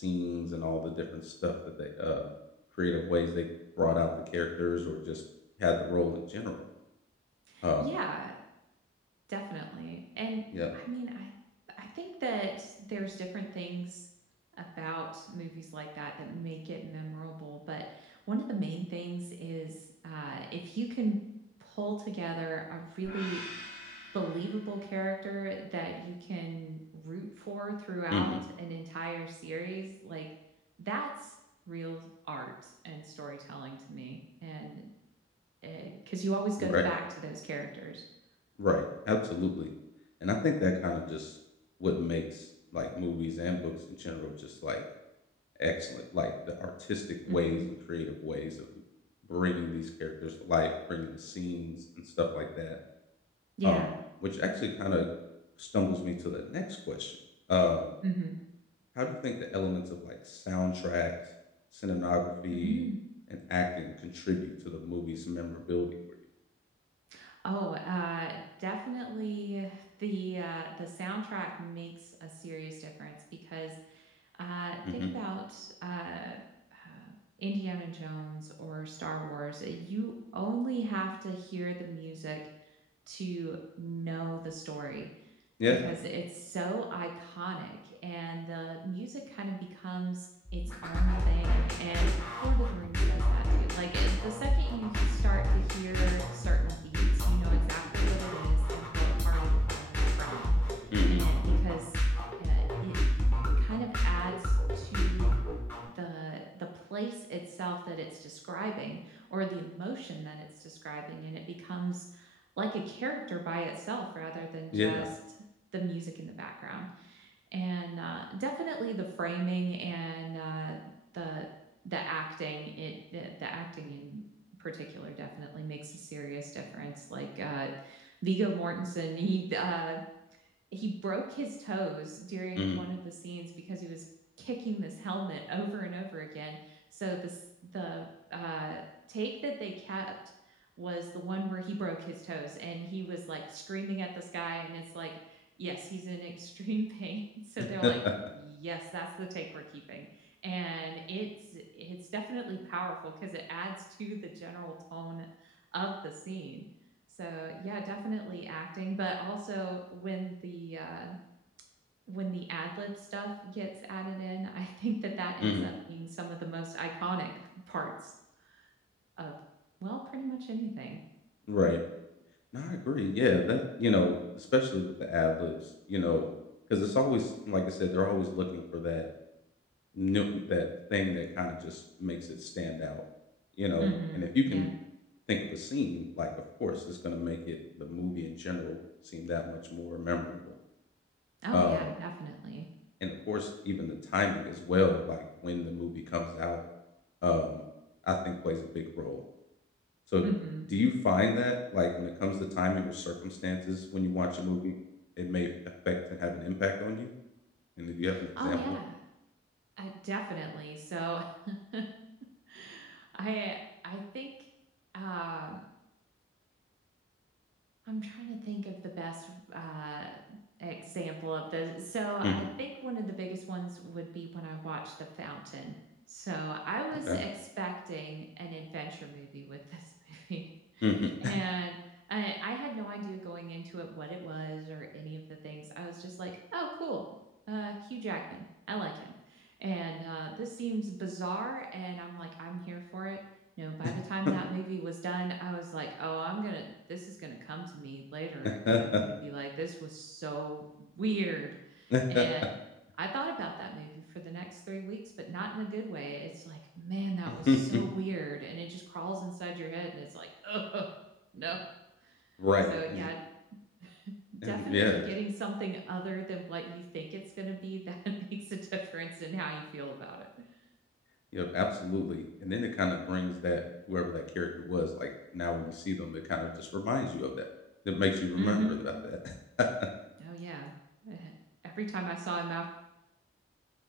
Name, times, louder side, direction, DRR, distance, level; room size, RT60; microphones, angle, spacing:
voice 1, 0.0-1.5 1.8-2.3 2.8-3.5 3.8-5.2 5.6-6.6 7.6-7.9 10.5-10.7 28.1-28.4 36.6-36.8 38.6-39.7 40.2-41.4 41.8-43.7 44.0-44.8 45.6-47.6 47.9-48.6 49.3-51.8 52.2-52.8 53.6-53.9 54.2-55.1 55.6-57.1 57.5-57.9 59.0-61.1 61.8-62.8 63.5-65.9 74.9-75.1 85.6-85.9 100.9-101.2 114.7-115.1 132.6-132.8 147.6-147.9 165.4-165.6 171.5-171.8 172.5-175.6 175.9-176.3 176.7-179.1 180.0-183.0 183.6-184.7 185.3-186.3 186.6-188.8 189.1-190.4 191.5-191.8 193.0-196.6 197.2-197.6 198.1-199.2 200.1-200.2 200.7-204.7 205.2-205.5 205.9-207.1 207.8-208.7 222.2-222.4 227.1-227.2 230.8-231.3 248.4-249.0 251.9-252.3 257.3-257.8 262.4-263.1 264.4-265.0 271.3-273.6 273.9-277.5 277.9-278.8 279.0-279.9, left 3 dB, 75° left, 5 dB, 0.3 m, -31 dB
voice 2, 7.5-8.4 9.3-10.4 10.7-11.3 11.8-14.0 14.6-19.8 20.0-21.2 21.6-23.8 24.1-30.3 30.8-31.3 31.7-34.8 35.6-38.0 47.3-47.7 53.6-53.9 58.0-58.4 62.5-63.0 67.1-76.4 76.7-77.1 77.4-82.4 83.1-85.3 85.7-90.3 90.5-101.9 102.4-103.0 103.6-105.3 105.9-115.1 115.7-120.8 121.1-121.5 121.8-124.2 124.6-130.0 130.7-134.0 134.4-137.4 137.7-138.8 139.1-140.1 140.8-148.0 148.4-156.7 157.2-161.2 162.1-167.3 167.7-168.1 168.5-168.6 169.2-169.4 169.8-171.0 183.8-184.2 184.5-184.7 191.4-192.7 200.2-200.7 208.1-208.9 209.8-211.9 212.5-213.6 213.8-214.3 214.9-215.6 217.9-225.8 226.1-227.3 227.6-231.8 232.1-237.0 237.5-243.2 243.6-252.5 253.0-260.9 261.3-261.6 262.0-262.1 262.7-263.2 263.8-270.5 278.4-278.8 280.2-280.7 281.0-281.3 281.6-282.7, right 3 dB, 85° right, 4 dB, 0.3 m, -37 dB
sound 1, 23.0-25.3, left 1 dB, 55° left, 0.9 m, -45 dB
sound 2, 90.5-105.9, equal, 10° left, 0.5 m, -28 dB
3.7 x 2.7 x 3.2 m, 0.88 s
head